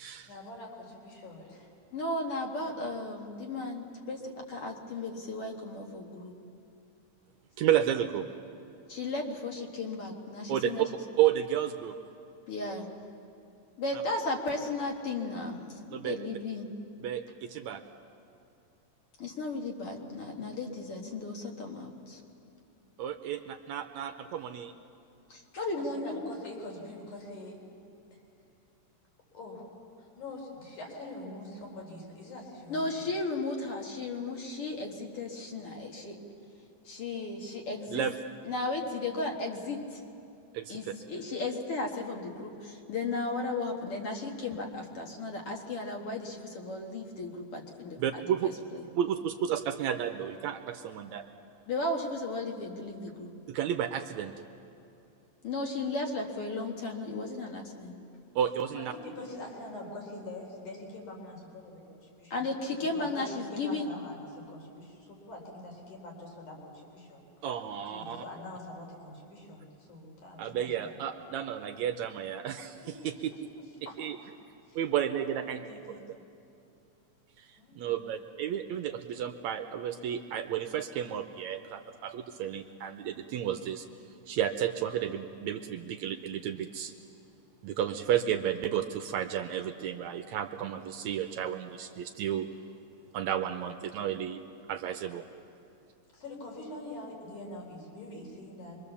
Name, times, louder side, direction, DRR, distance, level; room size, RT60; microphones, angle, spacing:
voice 1, 0.3-1.7 25.9-27.6 29.3-29.7 30.0-33.1 40.7-41.0 58.7-67.2 67.9-71.0 72.8-73.1 73.6-74.3 74.7-74.8 75.2-76.0 77.6-78.0 96.1-98.8, left 2 dB, 70° left, 0 dB, 5.5 m, -45 dB
voice 2, 1.9-6.3 8.9-10.9 12.5-12.9 13.8-15.7 16.0-16.7 19.2-22.2 25.3-26.2 32.7-36.2 36.9-38.0 38.4-40.0 40.7-48.0 48.7-48.8 51.7-53.3 55.4-58.0 62.3-63.9, left 2 dB, 50° left, 1 dB, 2.4 m, -35 dB
voice 3, 7.6-8.2 10.5-10.9 11.2-12.0 13.9-14.0 15.9-16.2 17.0-17.2 17.5-17.8 23.0-24.7 37.9-38.2 40.5-40.9 48.0-48.5 49.0-51.2 53.5-54.3 58.4-58.9 67.4-68.2 70.4-73.3 74.0-74.2 74.8-75.6 77.4-83.9 84.3-86.9 87.6-92.5 93.1-94.4 94.7-95.2, right 10 dB, 75° right, 7 dB, 1.9 m, -32 dB
25.0 x 24.0 x 7.0 m, 2.6 s
omnidirectional pair, 3.6 m